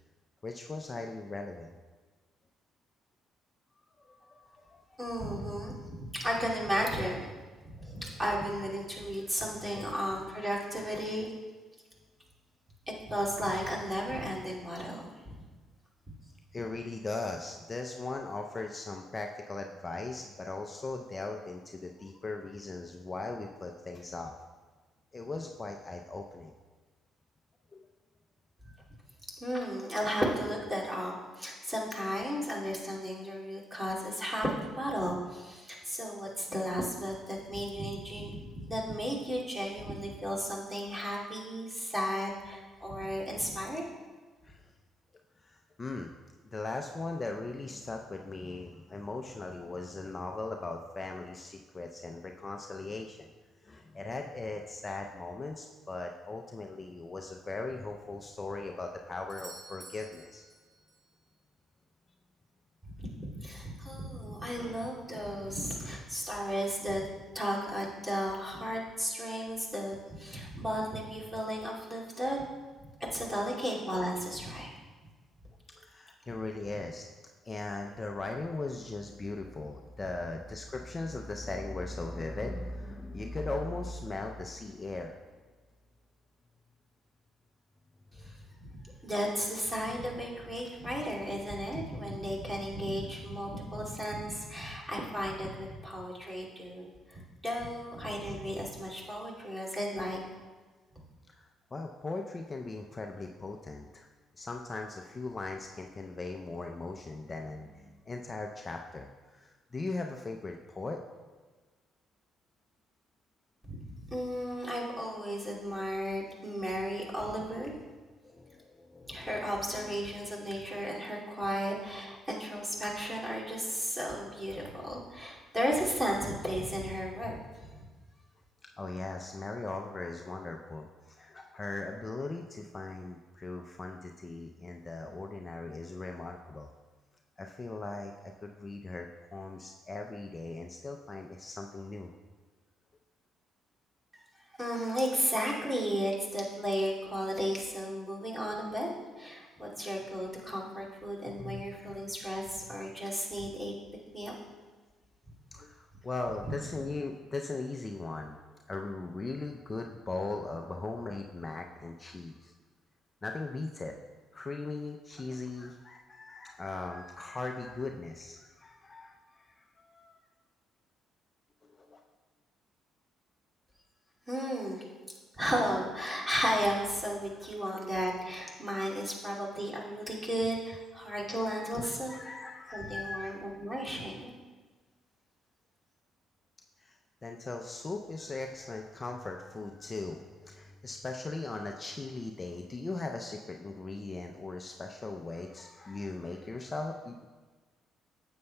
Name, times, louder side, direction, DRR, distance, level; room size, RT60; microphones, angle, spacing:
voice 1, 0.4-1.7 4.0-5.0 7.8-8.0 9.7-9.9 16.5-24.4 25.1-26.5 27.7-27.9 44.4-44.7 45.4-46.1 46.4-53.3 53.6-60.5 75.8-77.1 77.4-85.2 88.2-88.3 101.3-104.1 104.4-111.0 118.2-119.5 128.8-136.7 137.4-142.1 151.4-151.9 152.7-152.8 155.5-158.4 158.7-162.5 163.2-163.9 164.3-170.2 171.6-172.0 181.8-183.4 186.8-197.3, left 3 dB, 30° left, 3 dB, 0.5 m, -39 dB
voice 2, 5.0-7.3 7.6-11.3 13.1-15.4 28.7-28.8 29.4-43.9 63.0-67.1 67.3-72.5 72.8-74.7 88.1-100.2 113.7-117.8 119.1-127.4 127.7-127.8 144.6-148.9 149.2-153.7 154.1-154.3 174.3-174.9 175.4-182.2 182.7-184.3, equal, 15° right, -4 dB, 2.4 m, -34 dB
Doorbell, 59.3-61.1 65.2-65.3, right 3 dB, 35° right, 1.6 m, -51 dB
9.4 x 7.8 x 2.3 m, 1.3 s
supercardioid pair, 60°, 0 cm